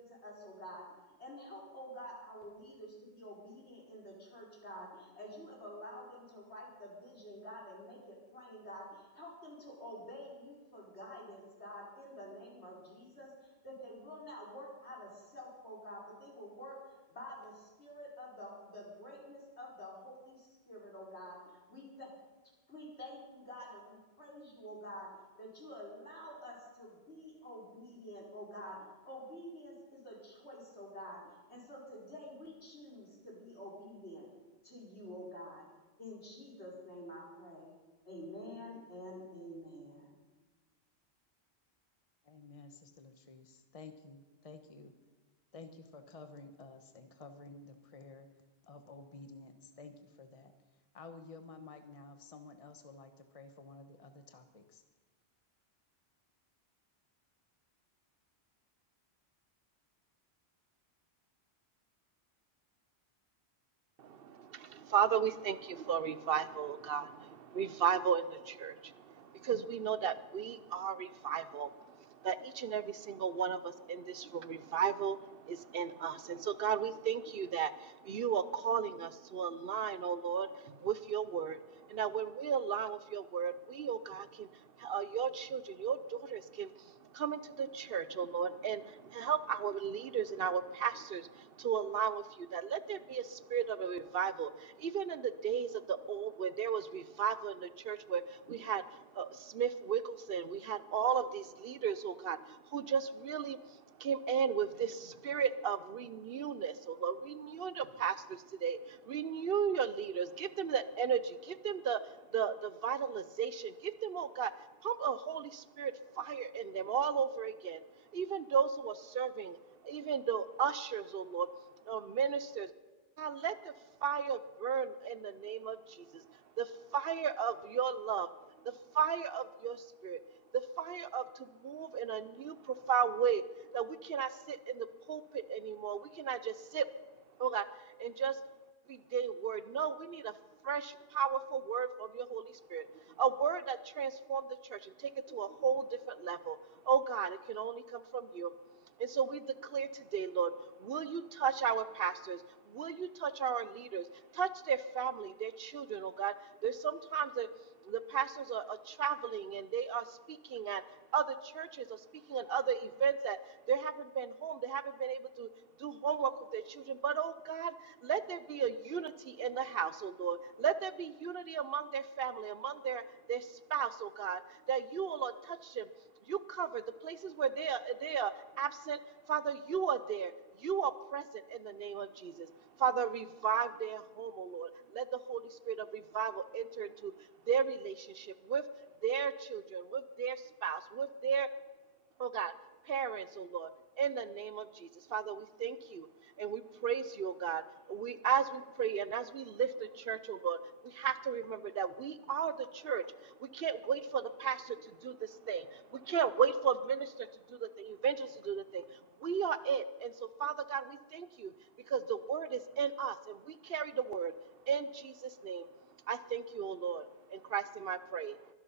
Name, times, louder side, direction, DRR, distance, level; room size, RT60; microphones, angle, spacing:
voice 1, 0.0-22.1 22.7-34.3 34.6-35.7 36.0-37.7 38.1-40.2, equal, 90° left, -3 dB, 5.4 m, -49 dB
voice 2, 42.2-44.9 45.5-48.3 48.6-54.8, left 3 dB, 35° left, 8 dB, 1.2 m, -52 dB
voice 3, 64.0-84.5 84.8-114.5 114.8-117.8 118.1-119.6 119.8-121.5 121.8-122.7 123.2-123.7 124.0-126.2 126.6-128.3 128.6-130.2 130.5-133.4 133.7-136.9 137.4-137.7 138.0-138.4 138.9-140.3 140.6-142.9 143.2-146.6 146.8-148.5 149.0-150.5 150.8-154.1 154.3-156.3 156.6-157.5 157.8-160.8 161.1-163.4 163.7-165.5 165.8-175.9 176.3-179.0 179.3-180.3 180.6-182.5 182.8-187.1 187.5-188.6 189.0-190.4 190.6-191.5 192.2-192.5 192.9-193.7 194.0-196.1 196.4-208.8 209.2-211.5 211.9-214.3 214.7-215.7 216.1-217.0 217.3-218.4, right 7 dB, 65° right, 15 dB, 0.8 m, -35 dB
23.5 x 11.0 x 5.6 m, 1.3 s
omnidirectional pair, 1.1 m